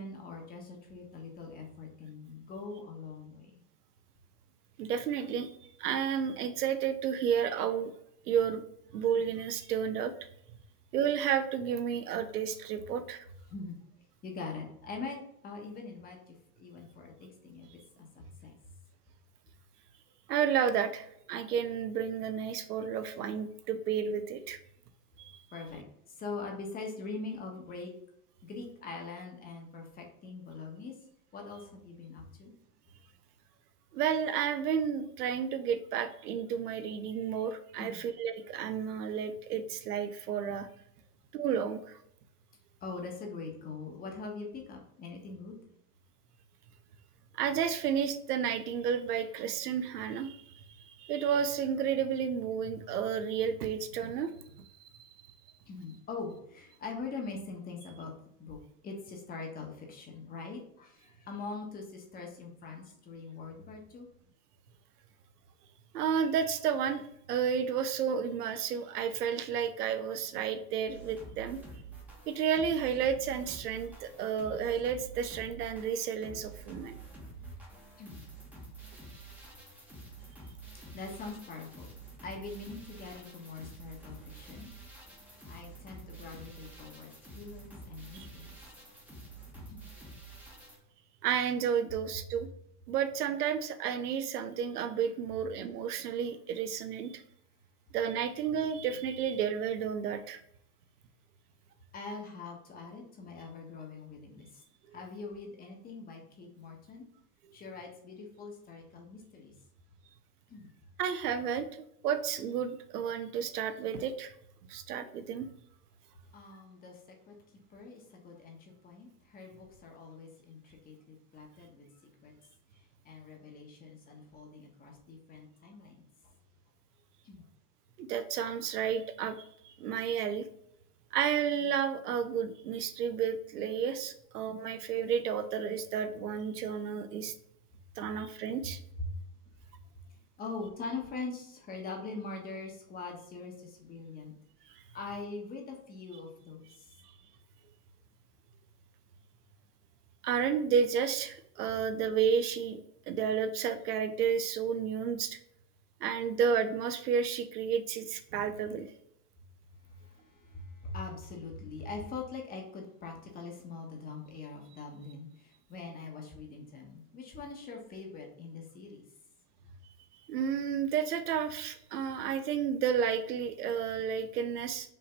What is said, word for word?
or just a trip, a little effort can go a long way. Definitely. I am excited to hear how your Bolinas turned out. You will have to give me a taste report. You got it. I might uh, even invite you f- even for a tasting if it's a success. I would love that. I can bring a nice bottle of wine to pair with it. Perfect. So, uh, besides dreaming of Greek, Greek island and perfecting Bolognese, what else have you been up to? Well, I've been trying to get back into my reading more. I feel like I'm uh, let it slide for uh, too long. Oh, that's a great goal. What have you picked up? Anything good? I just finished The Nightingale by Kristen Hanna. It was incredibly moving, a real page turner. Mhm. Oh, I've heard amazing things about that book. It's historical fiction, right? Among two sisters in France during World War two. Uh, that's the one. Uh, it was so immersive. I felt like I was right there with them. It really highlights and strength, uh, highlights the strength and resilience of women. That sounds powerful. I've been meaning to get into more historical fiction. I tend to gravitate towards thrillers and mysteries. I enjoy those too, but sometimes I need something a bit more emotionally resonant. The Nightingale definitely delivered on that. I'll have to add it to my ever-growing reading list. Have you read anything by Kate Morton? She writes beautiful historical mysteries. I haven't. What's good one to start with it? Start with him. Um, The Secret Keeper is a good entry point. Her books are always intricately plotted with secrets and revelations unfolding across different timelines. That sounds right up my alley. I love a good mystery with layers. Uh, my favorite author is that one genre is Tana French. Oh, Ton of French, her Dublin Murder Squad series is brilliant. I read a few of those. Aren't they just uh, the way she develops her character is so nuanced and the atmosphere she creates is palpable. Absolutely. I felt like I could practically smell the damp air of Dublin when I was reading them. Which one is your favorite in the series? Mm, that's a tough. Uh, I think the likely uh, likeness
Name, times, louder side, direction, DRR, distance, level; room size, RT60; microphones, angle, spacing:
voice 1, 0.0-3.5 13.5-13.7 14.2-15.2 15.4-17.7 18.4-18.5 25.5-25.8 26.2-27.9 28.4-30.9 31.3-32.5 37.8-38.0 42.8-45.6 55.7-58.1 58.4-58.6 58.8-64.1 78.0-78.2 80.9-81.9 82.2-84.7 85.4-88.8 89.7-89.9 101.9-104.6 104.9-107.1 107.5-109.5 110.5-110.7 116.3-117.3 117.7-121.9 122.2-122.3 123.0-126.0 127.2-127.4 140.4-144.3 144.9-146.9 160.0-169.0, left 4 dB, 20° left, 1 dB, 1.3 m, -43 dB
voice 2, 4.8-5.5 5.8-7.9 8.3-8.6 8.9-10.1 10.9-13.2 20.3-24.6 25.2-25.6 33.9-40.7 41.3-42.0 47.4-50.5 50.8-54.7 65.9-71.6 72.3-77.0 91.2-92.5 92.9-97.2 97.9-100.4 104.9-105.0 111.0-111.7 112.0-114.3 114.7-115.5 128.0-129.4 129.6-130.5 131.1-137.3 138.0-138.8 144.7-144.8 150.2-152.8 153.1-155.4 156.0-158.9 170.3-174.9, right 7 dB, 80° right, 10 dB, 0.9 m, -31 dB
sound 1, 70.9-90.8, right 3 dB, 5° right, 1.3 m, -49 dB
5.6 x 3.3 x 5.2 m, 0.72 s
supercardioid pair, 150°, 46 cm